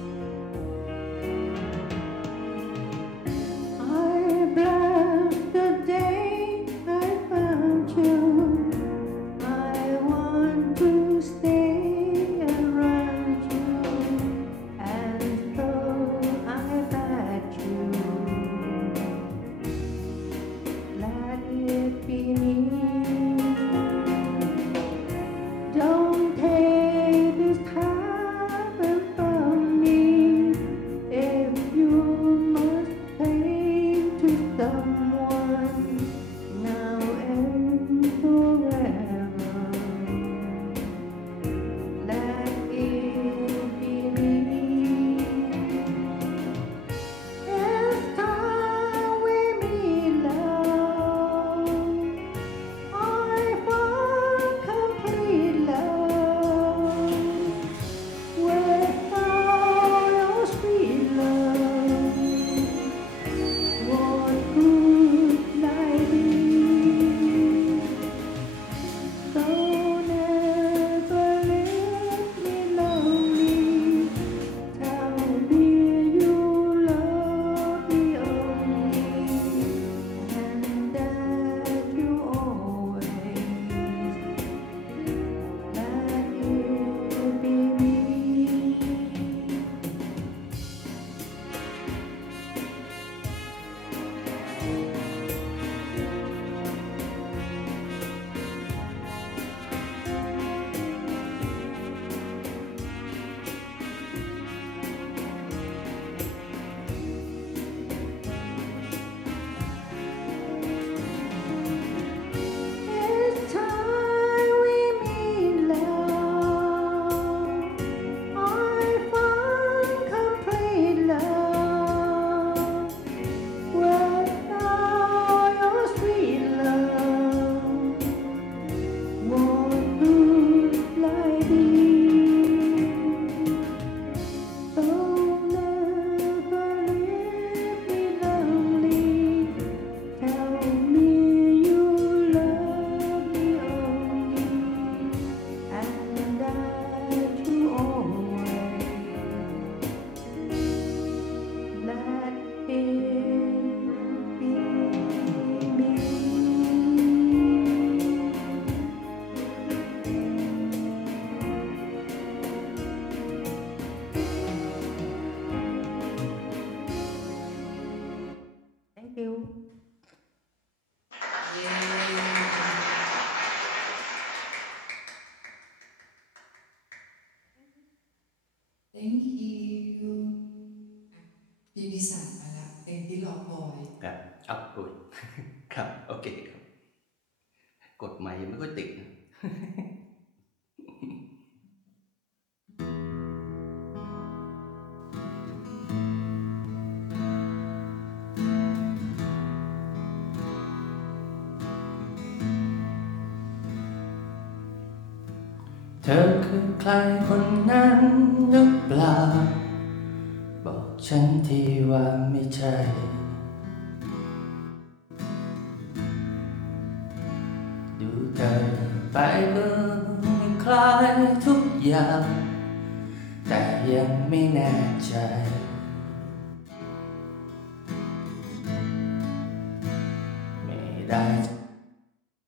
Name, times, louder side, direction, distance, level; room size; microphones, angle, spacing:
voice 1, 0.0-168.3 169.0-169.5, left 2 dB, 10° left, 0.7 m, -25 dB
sound 1, 56.8-74.5, right 4 dB, 85° right, 0.8 m, -40 dB
voice 2, 171.1-174.9 178.9-180.8 181.8-184.2, equal, 90° left, 1.0 m, -31 dB
voice 3, 184.5-184.9 185.1-185.3 185.7-185.8 188.0-188.8 191.0-191.1 192.8-214.8 215.1-231.5, left 5 dB, 55° left, 0.7 m, -26 dB
4.0 x 2.6 x 4.7 m
hypercardioid pair, 80°, 0 cm